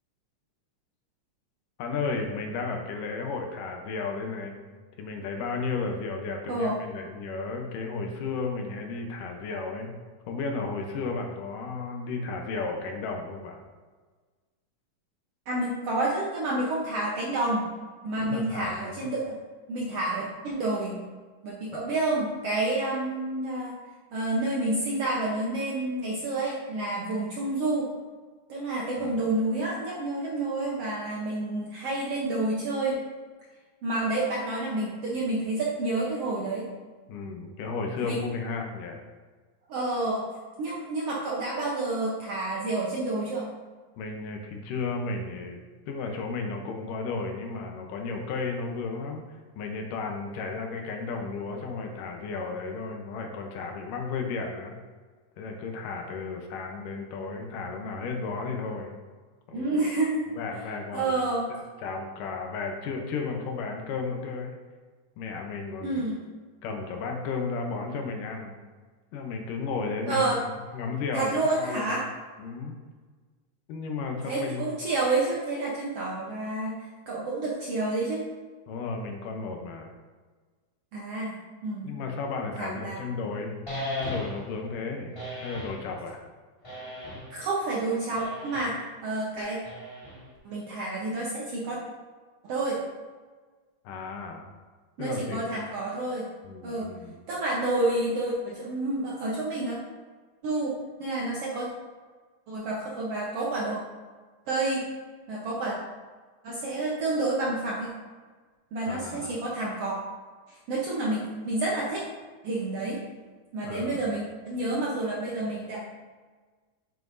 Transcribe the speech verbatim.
Anh ơi, mình đang ở cái lễ hội thả diều đây này. Thì mình thấy bao nhiêu là diều đẹp, tự nhiên Ờ, mình lại nhớ cái hồi xưa mình hay đi thả diều ấy. Không biết là hồi xưa bạn có đi thả diều ở cánh đồng không bạn? à mình có chứ, nhưng mà mình không thả ở cánh đồng mà mình thả ở trên đồi. Mình thả ở trên đồi, bởi vì cậu biết không, cái um, à, ờ, nơi mình sinh ra và lớn lên ngày xưa ấy là vùng Trung Du, tức là cái vùng đồi núi á, nhấp nhô nhấp nhô ấy, và là mình hay lên đồi chơi. Mà đấy, bạn nói là mình tự nhiên mình thấy rất nhớ cái hồi đấy. Ừ, cái hồi xưa vui Mình ha nhỉ. ờ nhưng nhưng mà cậu đã bao giờ thả diều trên đồi chưa? Mình thì chưa, mình thì, tức là chỗ mình nó cũng có đồi nhưng mà nó có nhiều cây nó vướng lắm. Mình thì toàn chạy ra cái cánh đồng lúa xong rồi thả diều ở đấy thôi, nó lại còn chả bị mắc dây điện nữa. Thế là cứ thả từ sáng đến tối, thả lúc nào hết gió thì thôi. Còn về về còn ờ chả cả về chưa chưa còn không phải ăn cơm nữa cơ ấy. Mẹ mình còn ừ cầm cả bát cơm ra bón cho mình ăn. Thế là mình cứ ngồi đấy mình ờ ngắm, ngắm diều Thật cho luôn vui thôi. hả? Ừ. Nhưng mà sao Thế thì mình cũng chiều đấy chứ, thế là chứng tỏ là cậu cũng được chiều đấy chứ. đúng rồi, mình con một mà. À, ừ. Nhưng mà sao bạn lại thả Thảo diều là trên đồi? Cái đồi nó vướng thế, hay là đồi chọc à? không phải đồ chọc, mà ờ, cái mình thả thì nó sẽ chỉ có thôi, À, tức nó là chỉ cái có thả cỏ thôi. ừ, Ừ, ừ. tức là đồi đồi ở chỗ, ở chỗ mình nó du, nên là nó sẽ có đồi và kh- và có quả cây, và có quả, nó sẽ tương đối bằng phẳng ấy, và nó sẽ À, chỉ có thảm cỏ. Nói chung là mình mình rất là thích hình đấy, mà đến bây giờ ờ. mình vẫn nhớ, mặc dù là bây giờ mình đã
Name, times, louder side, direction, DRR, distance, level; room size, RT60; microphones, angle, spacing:
voice 1, 1.8-4.6 5.0-9.9 10.3-13.6 18.2-19.1 21.7-21.8 29.0-29.3 37.1-39.0 44.0-49.2 49.6-54.8 55.4-58.9 59.5-59.9 60.3-61.2 61.5-64.5 65.2-66.1 66.6-68.5 69.1-72.0 72.4-72.8 73.7-74.7 78.7-79.9 81.8-83.5 84.0-85.2 85.4-86.2 93.8-94.5 95.0-95.4 96.4-97.2 108.9-109.3 113.6-114.1, left 4 dB, 80° left, 3 dB, 2.4 m, -34 dB
voice 2, 15.5-17.7 18.0-19.4 19.7-21.0 21.4-23.7 24.1-27.9 28.5-33.0 33.8-36.7 38.0-38.2 39.7-40.3 40.6-43.5 59.5-60.2 60.9-61.5 65.8-66.2 70.1-70.4 71.1-72.0 74.2-78.2 80.9-81.9 82.6-83.0 87.3-89.6 90.4-91.8 92.4-92.8 95.0-96.3 96.6-96.9 97.3-99.8 100.4-100.7 101.0-101.7 102.5-103.8 104.5-104.8 105.3-105.8 106.4-107.9 108.7-110.0 110.5-112.0 112.4-113.0 113.5-115.8, right 2 dB, 70° right, -4 dB, 1.5 m, -29 dB
sound 1, 83.7-84.6 85.1-85.8 86.6-87.4 88.1-88.8 89.6-90.4, left 1 dB, 20° left, 1.0 m, -36 dB
7.7 x 7.4 x 2.6 m, 1.4 s
omnidirectional pair, 3.8 m